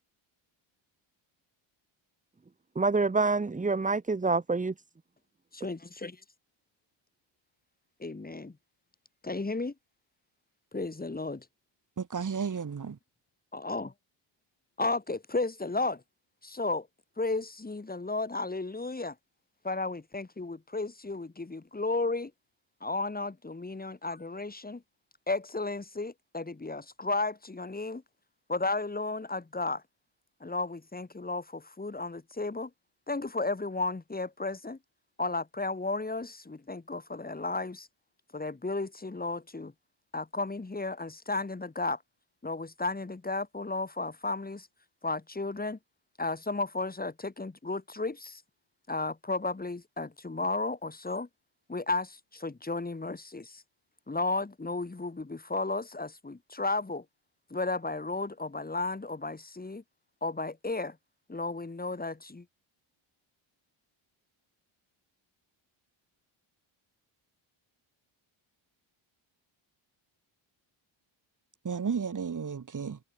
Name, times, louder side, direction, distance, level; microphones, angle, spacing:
voice 1, 2.7-4.7, right 3 dB, 15° right, 1.2 m, -26 dB
voice 2, 5.5-6.2 8.0-8.6 9.2-9.7 10.7-11.5 13.5-13.9 14.8-16.0 16.4-16.9 17.2-19.2 19.6-22.3 22.8-24.8 25.3-28.0 28.5-29.8 30.4-32.7 33.1-34.8 35.2-37.9 38.3-39.7 40.1-42.0 42.4-44.7 45.0-45.8 46.2-48.4 48.9-51.3 51.7-53.6 54.1-57.0 57.5-59.8 60.2-61.0 61.3-62.5, left 3 dB, 20° left, 4.0 m, -33 dB
voice 3, 12.0-13.0 71.6-73.0, right 6 dB, 35° right, 4.2 m, -33 dB
cardioid pair, 110°, 50 cm